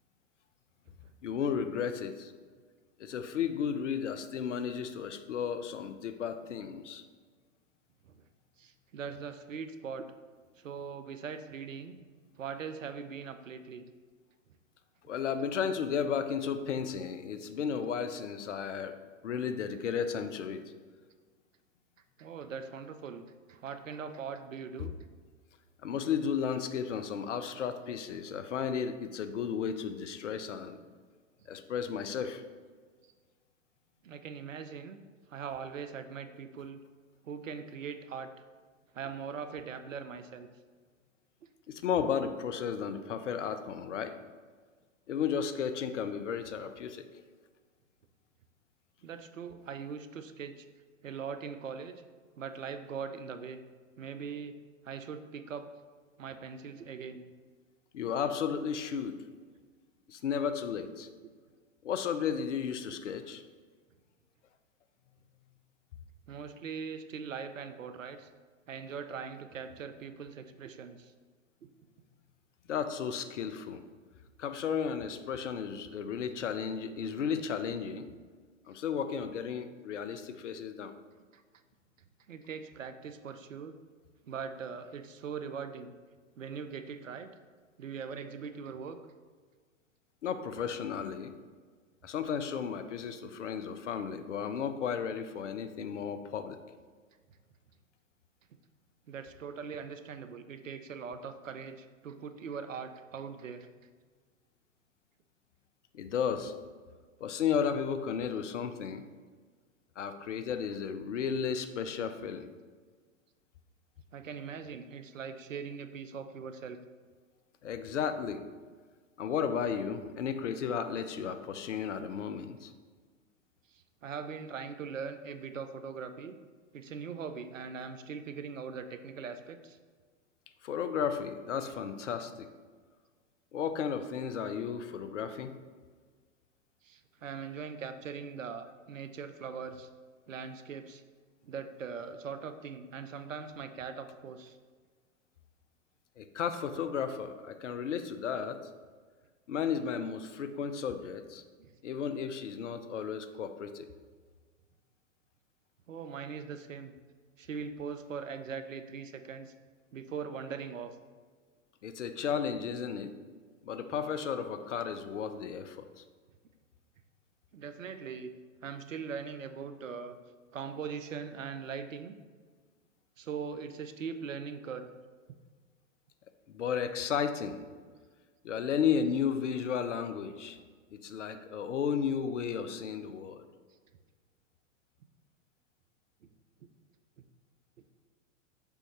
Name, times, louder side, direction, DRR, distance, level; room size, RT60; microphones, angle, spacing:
voice 1, 1.2-2.3 3.0-7.0 15.1-19.0 19.2-20.6 25.8-30.8 31.5-32.4 41.7-44.1 45.1-47.1 57.9-59.2 60.1-61.1 61.8-63.4 72.7-73.8 74.4-78.1 78.7-80.9 90.2-91.3 92.0-96.6 105.9-106.5 107.2-109.0 110.0-112.5 117.6-118.4 119.2-122.7 130.6-132.5 133.5-135.5 146.2-148.6 149.5-151.4 151.8-153.9 161.8-163.1 163.6-166.0 176.5-177.6 178.4-180.6 180.9-183.4, left 7 dB, 65° left, 10 dB, 0.6 m, -34 dB
voice 2, 8.6-10.1 10.6-12.0 12.4-13.8 22.2-25.0 34.0-35.0 35.3-36.8 37.2-38.3 38.9-40.5 41.4-41.5 49.0-50.7 51.0-52.0 52.4-53.6 54.0-54.6 54.8-55.7 56.2-57.2 61.2-61.3 62.9-63.0 66.3-68.3 68.7-71.1 71.6-71.7 81.3-81.4 82.3-83.8 84.2-85.9 86.3-87.3 87.8-89.0 99.1-103.7 114.1-116.8 123.7-126.4 126.7-129.8 136.8-139.9 140.3-141.0 141.4-144.6 151.6-151.7 155.9-156.9 157.4-159.5 159.9-161.0 167.5-168.3 168.6-170.2 170.5-172.1 173.2-174.9 186.2-186.3 186.6-186.7 187.2-187.3, right 6 dB, 75° right, 10 dB, 0.6 m, -41 dB
6.9 x 5.5 x 3.1 m, 1.5 s
figure-of-eight pair, 105°, 39 cm